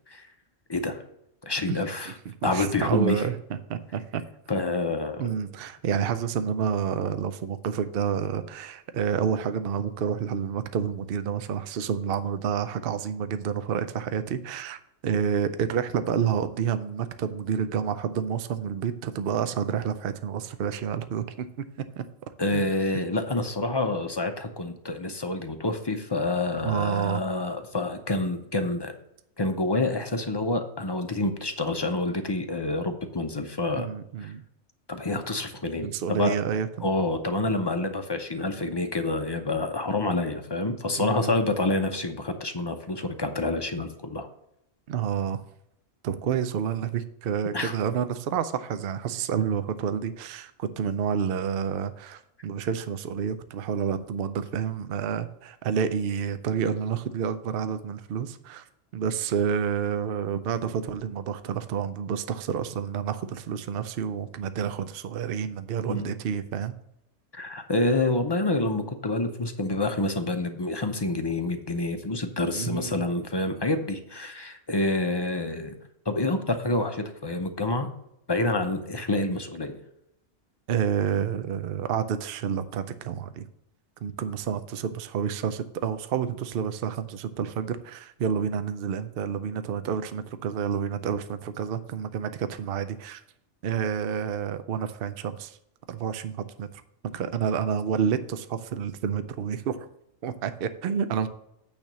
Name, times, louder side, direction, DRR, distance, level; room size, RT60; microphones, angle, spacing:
voice 1, 0.7-1.0 1.4-2.1 2.4-3.3 4.5-5.3 22.4-28.9 29.4-33.9 34.2-34.3 34.9-36.3 36.8-44.3 47.5-47.7 65.9-66.1 67.3-75.7 76.1-77.9 78.3-79.8, left 2 dB, 30° left, 6 dB, 0.4 m, -27 dB
voice 2, 2.1-4.2 5.2-21.5 22.0-22.1 22.5-22.6 26.6-27.2 33.7-34.4 35.8-36.9 41.0-41.3 44.9-45.4 46.0-58.6 58.9-66.7 72.5-73.0 80.7-83.4 84.0-93.2 93.6-95.6 95.9-99.9 100.2-101.3, right 7 dB, 55° right, 11 dB, 0.7 m, -29 dB
8.9 x 3.5 x 6.7 m, 0.80 s
omnidirectional pair, 1.3 m